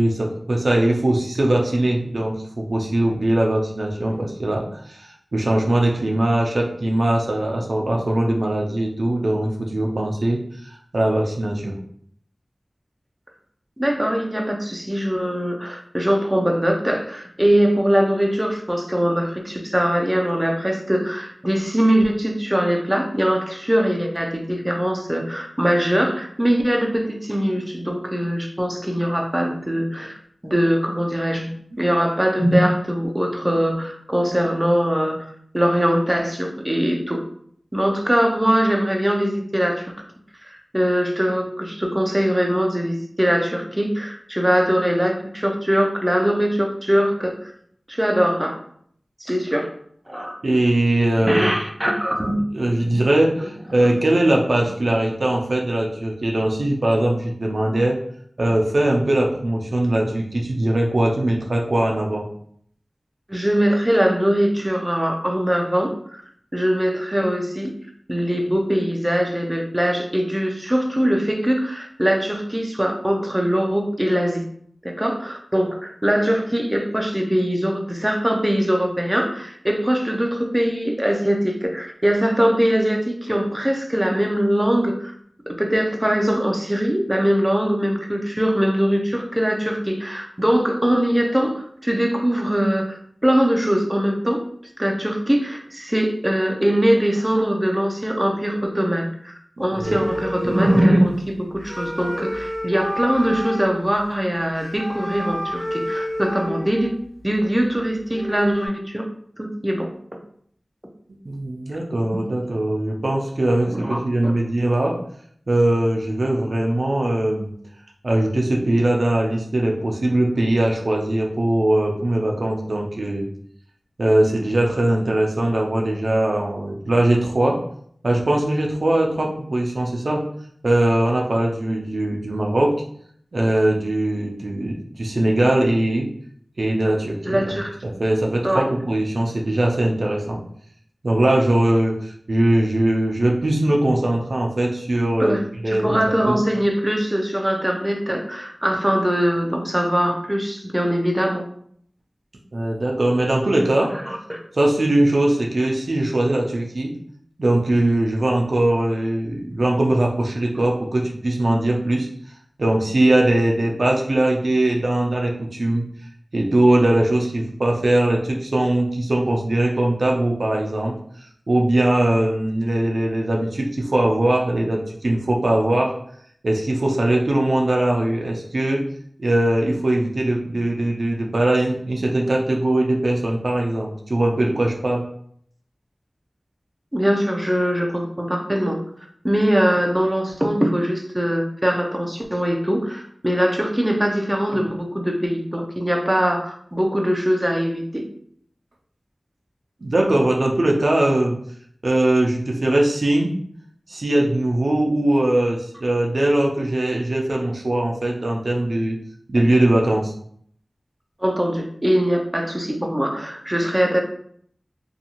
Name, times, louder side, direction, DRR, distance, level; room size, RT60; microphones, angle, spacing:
voice 1, 0.0-10.4 10.6-11.8 50.4-51.6 52.5-58.0 58.4-62.3 99.7-100.0 111.3-114.9 115.5-117.5 118.0-123.3 124.0-127.6 128.0-130.2 130.6-132.7 133.3-136.1 136.6-140.4 141.0-145.4 145.6-146.0 146.3-146.4 152.5-153.9 154.6-156.9 157.4-162.1 162.6-165.9 166.3-170.9 171.5-175.9 176.4-178.8 179.2-185.0 199.8-201.4 201.8-203.3 203.9-209.0 209.3-210.1, right 1 dB, 80° right, 0 dB, 0.4 m, -20 dB
voice 2, 13.8-30.2 30.4-31.5 31.8-35.3 35.5-37.2 37.7-39.9 40.4-47.5 47.9-48.5 49.2-49.7 50.1-50.3 51.3-52.4 52.9-53.0 53.8-53.9 63.3-66.2 66.5-67.7 68.1-74.5 74.8-85.1 85.5-94.4 94.8-106.9 107.2-109.1 109.4-109.9 113.7-114.3 137.2-137.7 138.4-138.6 145.2-151.4 153.8-154.4 186.9-188.8 189.2-198.0 211.2-214.0, equal, 20° right, 1 dB, 0.5 m, -21 dB
sound 1, 99.8-101.1 101.6-103.7 104.6-107.0 107.7-107.8 108.0-108.7, equal, 25° left, 1.2 m, -29 dB
2.6 x 2.3 x 2.8 m, 0.63 s
wide cardioid pair, 45°, 0 cm